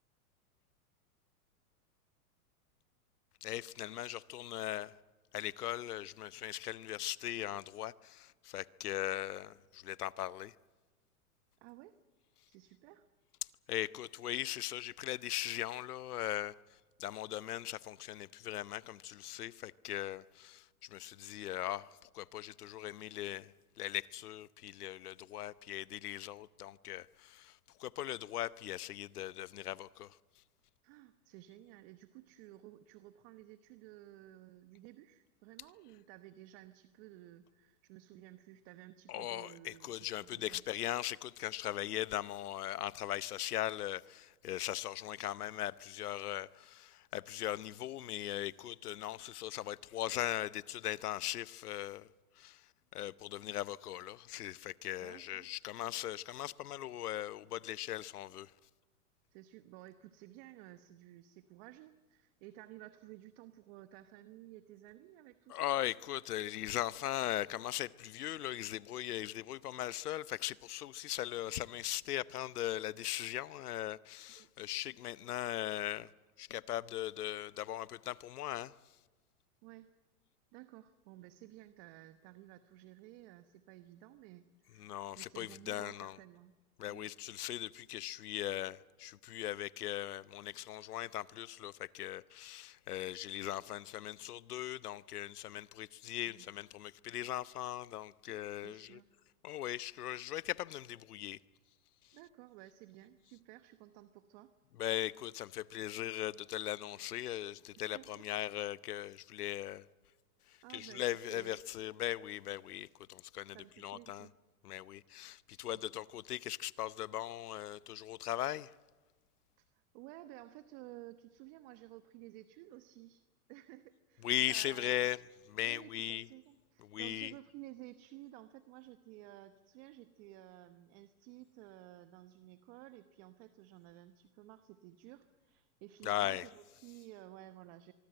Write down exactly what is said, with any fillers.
Et finalement, je retourne euh, à l'école. Je me suis inscrit à l'université en droit. Fait que euh, je voulais t'en parler. Ah ouais? C'est super. Eh, écoute, oui, c'est ça. J'ai pris la décision, là. euh, dans mon domaine, ça fonctionnait plus vraiment, comme tu le sais. Fait que euh, je me suis dit, euh, ah, pourquoi pas, j'ai toujours aimé le- la lecture, puis le, le droit, puis aider les autres. Donc, euh, pourquoi pas le droit, puis essayer de devenir avocat. C'est génial. Et du coup, tu, re- tu reprends les études euh, du début, vraiment? Ou tu avais déjà un petit peu de... Je me souviens plus, tu avais un petit peu Oh, de... écoute, j'ai un peu d'expérience. Écoute, quand je travaillais dans mon euh, en travail social, euh, euh, ça se rejoint quand même à plusieurs euh, à plusieurs niveaux. Mais euh, écoute, euh, non, c'est ça, ça va être trois ans d'études intensives euh, euh, pour devenir avocat, là. C'est fait que euh, Ouais, je, je commence je commence pas mal au, euh, au bas de l'échelle, si on veut. c'est super. Bon, écoute, c'est bien, euh, c'est du... c'est courageux. Et tu arrives à trouver du temps pour euh, ta famille et tes amis avec tout ça? Ah, écoute, euh, les enfants euh, commencent à être plus vieux, là, ils se débrouillent, ils se débrouillent pas mal seuls, fait que c'est pour ça aussi ça l'a- ça m'a incité à prendre euh, la décision. Euh, euh, je sais que maintenant euh, je suis capable de, de- d'avoir un peu de temps pour moi, hein. Ouais, d'accord. Bon, ben c'est bien que tu arrives à tout gérer. euh, c'est pas évident, mais, Non, mais c'est pas c'est évident, génial, non. certainement. Ben oui, tu le sais depuis que je suis euh, je suis plus avec euh, mon ex-conjointe en plus, là, fait que euh, j'ai les enfants une semaine sur deux, donc euh, une semaine pour étudier, une semaine pour m'occuper des enfants, donc C'est euh, je, sûr. oh oui, je, je vais être capable de me débrouiller. D'accord, bah c'est bien, super, je suis contente pour toi. Ben écoute, ça me fait plaisir euh, de te l'annoncer. Euh, C'était la première euh, que je voulais euh, que Ah, je ben voulais av- c'est, avertir. Ben oui, ben oui, écoute, on se connaît ça me depuis fait longtemps. plaisir. Ben oui. Puis toi, de ton côté, qu'est-ce qui se passe de bon? Euh, toujours au travail? Ouais, ben en fait, euh, tu te souviens, moi j'ai repris les études aussi. Oui, c'est Euh, vrai. Ben oui, c'est ça, oui. c'est ça. Donc j'ai Oui. repris les études. En fait, moi j'étais, euh, tu te souviens, j'étais euh, instite euh, dans une école et puis en fait j'en avais un petit peu marre, c'était dur. Et finalement Ouais. j'ai repris, euh, ouais, voilà, j'ai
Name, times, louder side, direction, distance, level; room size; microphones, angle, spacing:
voice 1, 3.4-4.9 5.3-10.5 13.7-16.5 17.0-21.9 22.1-23.5 23.8-30.2 39.1-52.1 52.4-52.6 52.9-58.5 65.5-76.1 76.4-78.7 84.8-86.2 86.8-99.0 99.4-101.4 104.8-109.8 110.7-113.6 113.8-114.3 114.6-118.7 124.2-125.2 125.5-126.3 126.9-127.3 136.0-136.5, left 13 dB, 80° left, 0.9 m, -39 dB
voice 2, 11.6-11.9 12.5-13.1 30.8-40.6 55.0-55.5 59.3-65.7 74.3-74.5 79.6-79.9 80.5-86.5 86.9-87.1 95.8-95.9 96.2-96.5 98.6-99.1 102.1-104.5 107.9-108.2 110.6-111.0 111.3-111.6 113.5-114.3 115.5-116.0 119.6-123.2 123.5-125.0 125.6-137.9, right 15 dB, 40° right, 1.1 m, -54 dB
24.0 x 23.0 x 7.8 m
hypercardioid pair, 120°, 45 cm